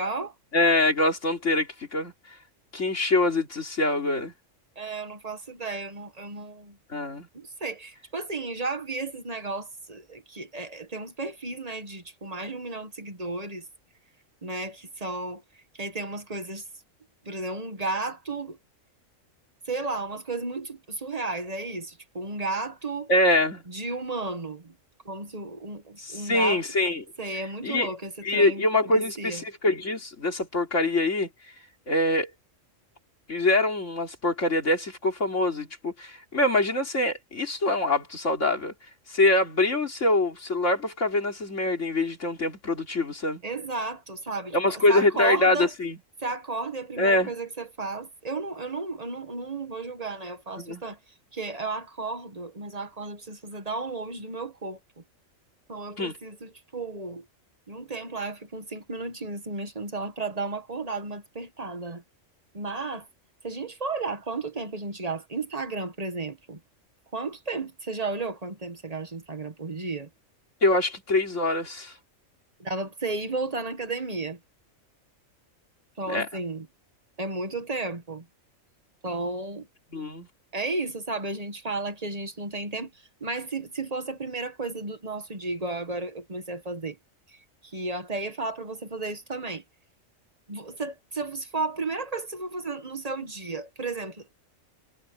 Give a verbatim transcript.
É, aquelas tonteiras que ficam. Que encheu as redes sociais agora. É, eu não faço ideia, eu não, eu não, ah. não sei. Tipo assim, já vi esses negócios que é, tem uns perfis, né, de tipo mais de um milhão de seguidores, né, que são, que aí tem umas coisas, por exemplo, um gato, sei lá, umas coisas muito surreais, é isso, tipo um gato é. de humano, como se um, um sim, gato, sim. Sei, é muito e, louco esse e, e uma coisa específica disso, dessa porcaria aí, é fizeram umas porcaria dessa e ficou famoso. E, tipo, meu, imagina você. Isso não é um hábito saudável. Você abriu o seu celular pra ficar vendo essas merda em vez de ter um tempo produtivo, sabe? Exato, sabe? É umas tipo, coisas retardadas assim. Você acorda e a primeira é. coisa que você faz. Eu não, eu não, eu não, não vou julgar, né? Eu faço uhum. isso também. Porque eu acordo, mas eu acordo, eu preciso fazer download do meu corpo. Então eu preciso, hum. tipo, de um tempo lá, eu fico uns cinco minutinhos assim, mexendo no celular pra dar uma acordada, uma despertada. Mas. Se a gente for olhar quanto tempo a gente gasta... Instagram, por exemplo. Quanto tempo... Você já olhou quanto tempo você gasta no Instagram por dia? Eu acho que três horas. Dava pra você ir e voltar na academia. Então, é. assim... É muito tempo. Então... Hum. É isso, sabe? A gente fala que a gente não tem tempo. Mas se, se fosse a primeira coisa do nosso dia, igual agora eu comecei a fazer. Que eu até ia falar pra você fazer isso também. Você, se for a primeira coisa que você for fazer no seu dia, por exemplo,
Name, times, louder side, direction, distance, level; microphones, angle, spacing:
voice 1, 0.0-0.3 4.7-6.8 7.3-13.7 14.4-16.6 17.2-18.6 19.6-23.1 23.7-24.8 25.0-26.6 27.2-29.4 43.4-45.7 46.2-51.0 51.3-55.0 55.7-57.2 57.7-62.0 62.5-63.1 63.4-66.6 67.1-70.1 72.6-74.4 76.0-76.7 77.2-78.3 79.0-79.7 80.5-82.9 83.2-87.0 87.3-89.6 90.5-94.3, right 3 dB, 30° right, 1.7 m, -33 dB
voice 2, 0.5-2.1 2.7-4.3 6.9-7.3 23.1-23.6 26.0-27.0 27.6-27.9 28.2-31.3 31.9-32.3 33.3-38.7 39.1-43.4 44.5-46.0 47.0-47.3 50.6-50.8 56.0-56.1 70.6-71.9 76.1-76.3 79.9-80.3, left 2 dB, 65° left, 3.7 m, -24 dB
omnidirectional pair, 1.4 m